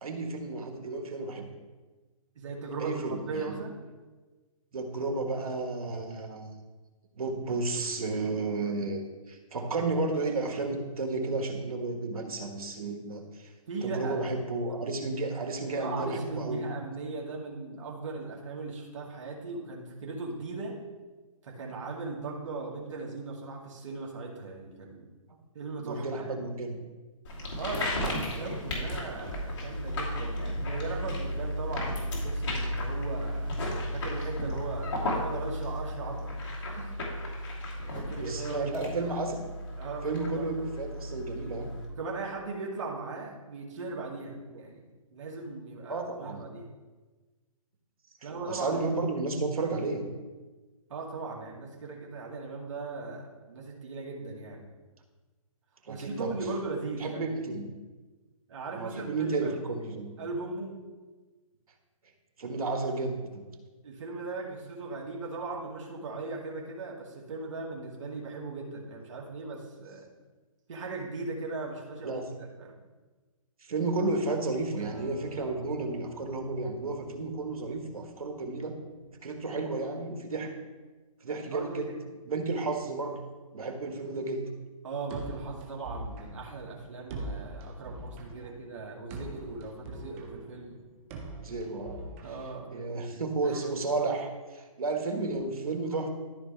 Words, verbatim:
اي فيلم عادل امام فيه انا بحبه. زي التجربة اي فيلم الدنماركية يعني. مثلا. تجربه بقى، بوبوس، آه، فكرني برضو ايه الافلام التانية كده عشان انا بجيبها لسه بس. لا، في تجربه لا. بحبه، عريس من جهه عريس من جهه امنيه عريس بحبه من قوي. جهة أمنية ده من أفجر الأفلام اللي شفتها في حياتي، وكانت فكرته جديدة. فكان عامل ضجة بنت لذينة بصراحة في السينما ساعتها، يعني كان فيلم تحفة مرجان احمد يعني. مرجان. اه لا لا، أفلامه كلها جامدة جدا يعني. مرجان أحمد مرجان طبعا قصة إن هو فاكر الحتة اللي هو أنا ما أشرع أشرع عطر. فاكر بس لا الإفيه لا، فيلم عسل. اه فيلم كله فاكر. الافيهات اصلا جميله. وكمان أي حد بيطلع معاه بيتشهر بعديها، يعني لازم اه يبقى اتشهر طبعا. بعديها. لا هو اصل عادل طبعا. امام برضه الناس كلها بتتفرج عليه. اه طبعا، يعني الناس كده كده عادل امام ده الناس التقيله جدا يعني. بس في اكيد طبعا. كوميدي برضه لذيذ بتحب مين يعني. تاني؟ عارف اه مثلا بتحب مين تاني في فيلم الكوميدي؟ قلب امه. الفيلم ده عسل جدا. الفيلم ده قصته غريبه طبعا ومش واقعيه كده كده، بس الفيلم ده بالنسبه لي بحبه جدا يعني، مش عارف ليه بس في حاجه جديده كده ما شفتهاش قبل لا، كده، فاهم. الفيلم كله افيهات ظريفه يعني، هي فكره مجنونه من الافكار اللي هم بيعملوها، فالفيلم كله ظريف وافكاره جميله. فكرته حلوه يعني، وفي ضحك. في ضحك جامد اه. جدا. بنك الحظ برضه بحب الفيلم ده جدا. اه بنك الحظ طبعا من احلى الافلام لاكرم حسني كده كده، وزئرو لو فاكر زئرو في الفيلم. زي هو اه. هو اسمه صالح. لا الفيلم الفيلم تحفه.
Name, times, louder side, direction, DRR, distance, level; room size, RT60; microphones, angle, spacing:
voice 1, 0.0-1.5 2.8-3.6 4.7-6.5 7.2-9.0 9.3-13.5 13.8-16.6 25.8-26.8 38.2-39.4 40.0-41.7 45.9-46.4 48.2-50.1 55.8-56.4 57.0-57.7 58.7-60.1 62.4-63.4 72.0-72.3 73.6-78.8 79.2-80.5 81.2-81.9 82.2-83.2 83.5-84.5 88.3-88.5 91.4-92.1 92.7-96.1, right 3 dB, 85° right, 4 dB, 1.7 m, -32 dB
voice 2, 2.4-3.8 13.7-14.3 15.8-20.8 21.4-25.1 25.5-26.4 27.6-33.6 33.9-36.3 36.6-36.9 37.8-39.1 39.8-40.5 41.9-46.7 48.2-48.8 50.9-54.7 55.9-57.3 58.5-59.6 60.2-60.7 63.8-70.1 70.7-72.8 81.5-82.0 84.8-90.8 92.2-92.7 93.4-93.7, right 3 dB, 60° right, -2 dB, 2.2 m, -38 dB
sound 1, 27.2-41.9, left 1 dB, 55° left, 2.7 m, -34 dB
Acoustic guitar, 74.8-79.6, left 2 dB, 40° right, 2.8 m, -51 dB
sound 2, 85.1-93.0, right 2 dB, 20° right, 1.0 m, -42 dB
13.5 x 4.8 x 3.4 m, 1.3 s
hypercardioid pair, 160°, 18 cm